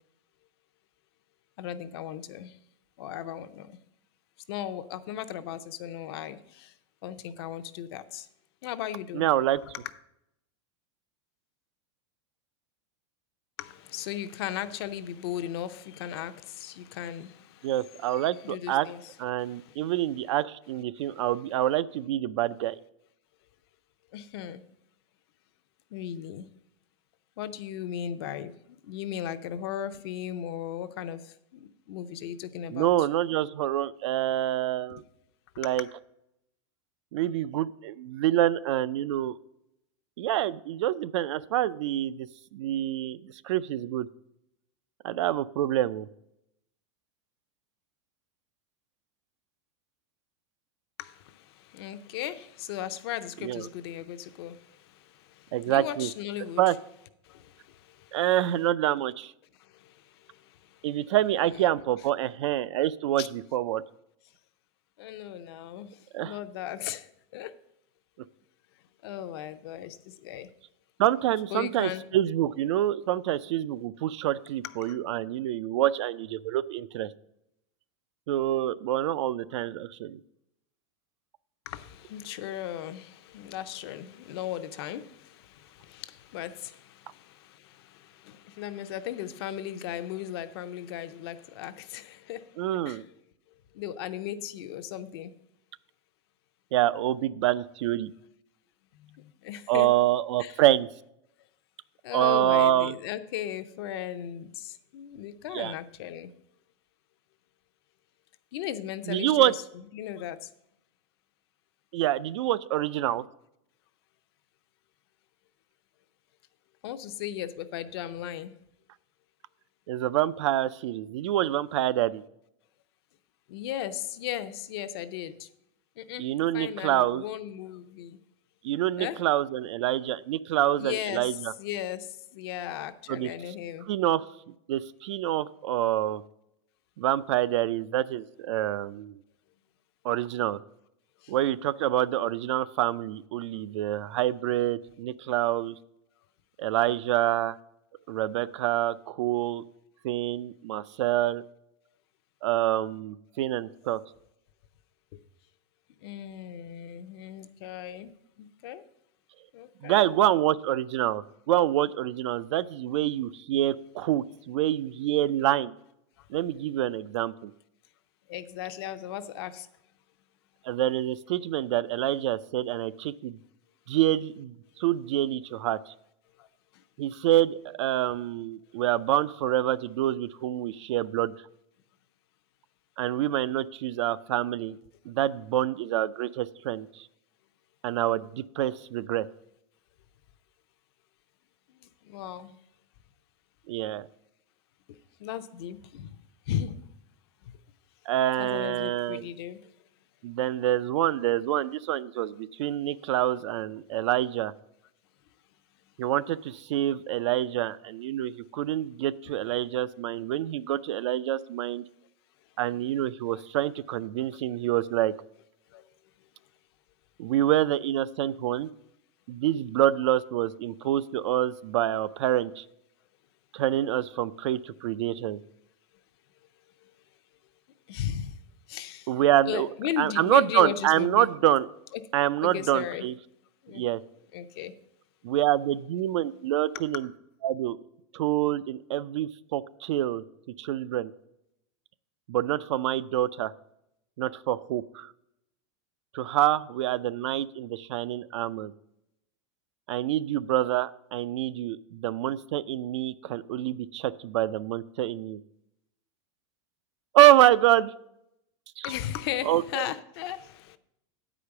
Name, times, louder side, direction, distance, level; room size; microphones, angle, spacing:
voice 1, 1.6-2.6 3.0-3.8 4.5-6.7 7.0-8.3 8.6-9.3 13.6-17.7 18.0-19.1 19.4-19.8 21.0-21.2 24.1-24.6 25.9-26.5 27.4-32.9 35.6-35.8 51.0-56.7 57.2-58.2 59.6-60.9 63.2-63.3 65.0-67.5 69.0-70.5 71.5-72.1 74.6-75.0 81.7-93.0 93.7-95.3 98.9-99.9 100.4-100.6 102.0-106.3 108.5-110.5 116.8-118.5 123.5-125.5 126.0-128.2 129.0-129.2 130.8-133.9 141.2-141.3 155.1-155.2 156.0-158.8 159.5-160.1 166.2-166.3 168.3-169.7 176.4-176.5 176.7-176.8 191.7-192.6 194.9-196.2 196.5-196.8 197.4-197.6 198.4-199.7 215.7-215.9 226.8-226.9 227.9-228.4 228.7-229.1 229.5-231.3 231.9-232.0 232.4-233.1 233.6-233.8 234.3-234.7 258.8-260.8, left 11 dB, 50° left, 0.5 m, -37 dB
voice 2, 9.1-9.6 17.6-18.9 19.2-22.8 32.7-35.0 35.6-35.9 37.1-39.4 40.2-42.3 42.5-44.1 45.0-46.1 53.4-53.7 55.5-56.1 56.6-56.8 58.1-59.3 60.8-63.8 66.1-66.3 71.0-77.1 78.3-80.2 92.6-93.0 96.7-98.1 99.7-100.9 102.1-103.0 105.5-105.7 109.1-109.5 111.9-113.2 119.9-122.2 126.2-127.2 128.6-131.5 133.1-133.3 133.9-134.3 134.7-136.2 137.0-139.2 140.0-140.6 141.3-145.7 146.6-147.6 148.1-149.6 150.0-151.4 152.4-154.0 159.8-165.7 166.3-167.5 170.6-173.4 173.9-175.9 177.0-181.3 183.0-184.8 185.1-187.1 187.8-189.3 193.7-194.1 198.1-199.2 200.2-204.5 206.0-211.8 212.6-215.1 217.2-218.7 219.3-222.6 223.5-225.4 229.1-229.7 230.0-231.7 232.1-233.1 233.7-234.0 235.2-237.1 237.4-237.8 238.1-240.2 240.6-241.1 242.3-243.5 244.2-245.1 246.1-248.7 249.9-255.4 257.1-257.9 258.8-258.9 259.4-259.8, right 13 dB, 65° right, 0.4 m, -26 dB
8.7 x 5.0 x 6.9 m
supercardioid pair, 175°, 16 cm